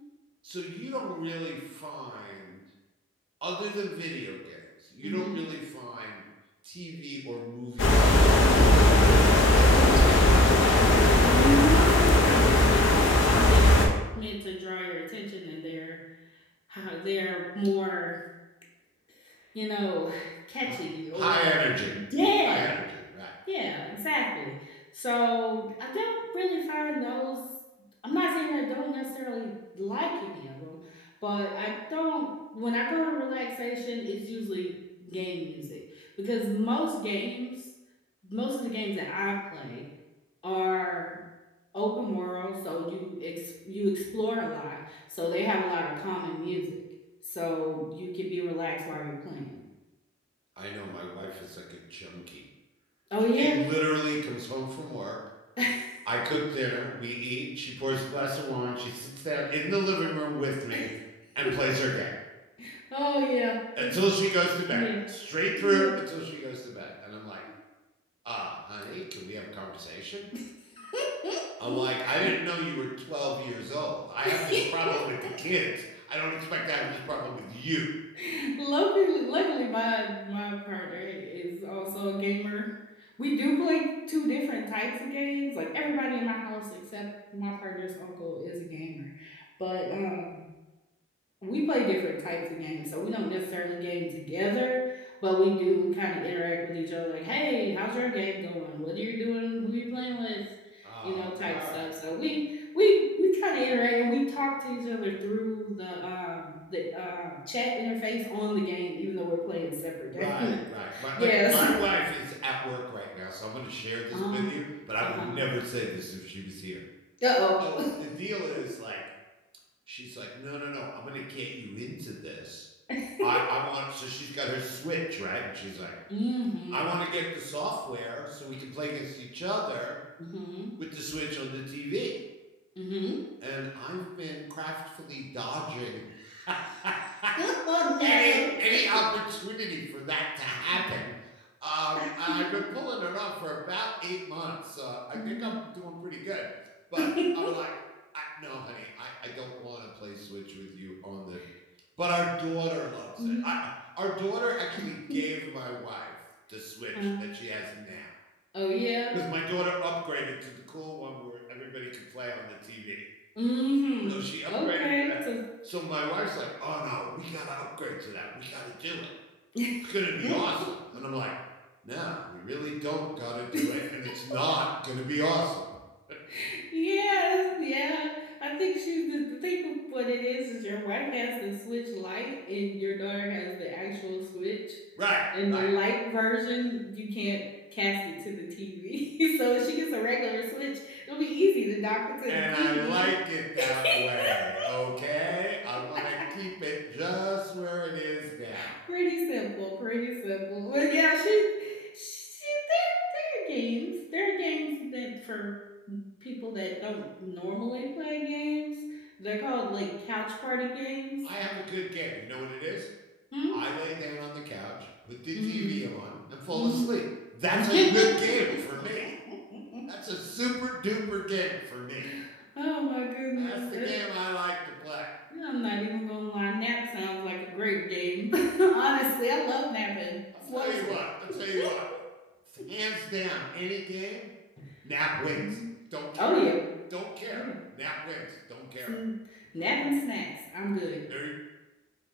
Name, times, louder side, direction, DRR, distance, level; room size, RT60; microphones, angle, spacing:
voice 1, 0.4-2.6 3.4-6.2 6.6-10.4 20.7-20.8 21.1-21.9 22.5-23.3 50.6-52.4 53.4-55.2 56.1-60.9 61.4-62.2 63.8-67.4 68.2-70.3 71.6-77.9 100.8-101.9 110.1-116.8 117.6-119.0 119.9-122.7 123.2-125.9 126.7-130.0 130.8-132.1 133.4-137.4 138.0-146.5 146.9-147.1 147.3-147.7 148.1-151.4 152.0-153.6 154.0-156.1 156.5-158.1 159.1-163.0 164.0-165.2 165.6-169.1 169.8-171.3 171.8-175.7 185.0-185.7 192.3-198.8 211.2-212.9 213.5-217.0 217.3-219.1 219.9-222.1 223.4-225.1 230.3-231.9 232.7-234.3 234.8-235.6 235.9-236.4 236.9-237.5 237.7-238.9 241.1-241.3, right 1 dB, 25° right, -1 dB, 0.6 m, -33 dB
voice 2, 5.0-5.4 11.2-13.8 14.1-16.0 16.7-18.2 19.2-21.7 22.1-22.7 23.5-27.4 28.0-34.8 35.0-37.6 38.2-39.9 40.4-41.2 41.7-46.8 47.3-49.6 53.1-53.6 55.6-56.0 56.3-56.4 59.3-59.4 60.7-60.8 62.6-63.9 64.7-65.0 65.6-65.9 70.3-72.3 74.2-75.0 78.2-82.7 83.2-90.4 91.4-100.4 100.7-110.6 110.9-111.7 114.1-114.5 115.0-115.4 117.2-117.9 118.6-118.7 122.9-123.3 126.1-126.9 130.2-130.7 132.8-133.2 137.4-138.5 140.6-140.8 141.9-142.6 145.1-145.6 146.9-147.5 151.3-151.5 153.2-153.5 155.1-155.2 156.9-157.3 158.5-159.2 163.4-164.2 164.5-165.4 169.5-169.8 170.2-170.4 173.5-173.7 174.0-174.1 176.3-184.8 185.3-187.4 187.7-193.0 193.6-194.7 195.9-196.3 198.5-205.6 205.9-211.2 213.3-213.5 215.3-215.8 216.5-217.0 217.5-218.1 219.0-219.9 222.0-222.3 222.6-224.0 225.3-230.2 230.5-231.0 231.3-232.0 232.6-232.7 234.6-234.7 235.4-235.7 236.2-236.6 237.3-237.6 238.9-241.0, left 1 dB, 25° left, -2 dB, 0.7 m, -30 dB
sound 1, 7.8-13.9, left 1 dB, 85° left, 0.7 m, -19 dB
4.9 x 2.7 x 3.5 m, 1.1 s
head